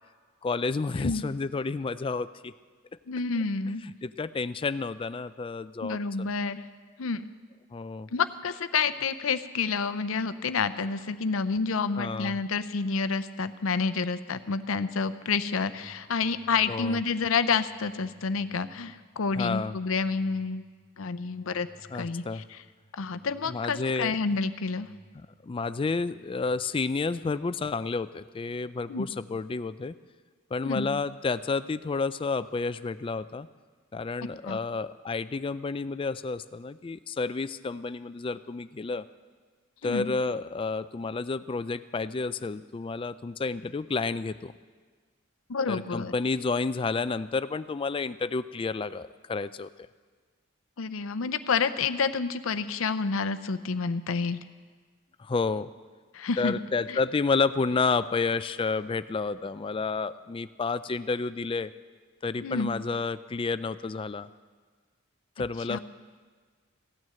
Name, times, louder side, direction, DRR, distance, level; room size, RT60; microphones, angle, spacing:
voice 1, 0.4-2.5 4.0-6.3 7.7-8.1 12.0-12.4 16.7-17.0 19.4-19.8 21.9-22.4 23.5-24.2 25.4-29.9 30.5-33.5 33.9-39.1 39.8-44.5 45.7-49.7 55.2-55.7 56.4-61.7 62.2-64.3 65.4-65.8, left 4 dB, 25° left, 14 dB, 0.3 m, -30 dB
voice 2, 3.1-3.8 5.8-6.6 7.0-7.3 8.1-20.6 21.0-21.7 21.9-22.6 22.9-24.9 28.9-29.1 30.6-30.9 34.4-34.6 39.8-40.1 45.5-46.1 50.8-54.4 56.1-56.6 56.9-57.0 62.4-62.7 65.7-65.8, left 5 dB, 75° left, 12 dB, 0.6 m, -29 dB
sound 1, 15.6-27.5, right 1 dB, 45° right, 2.1 m, -59 dB
15.5 x 9.4 x 7.5 m, 1.5 s
head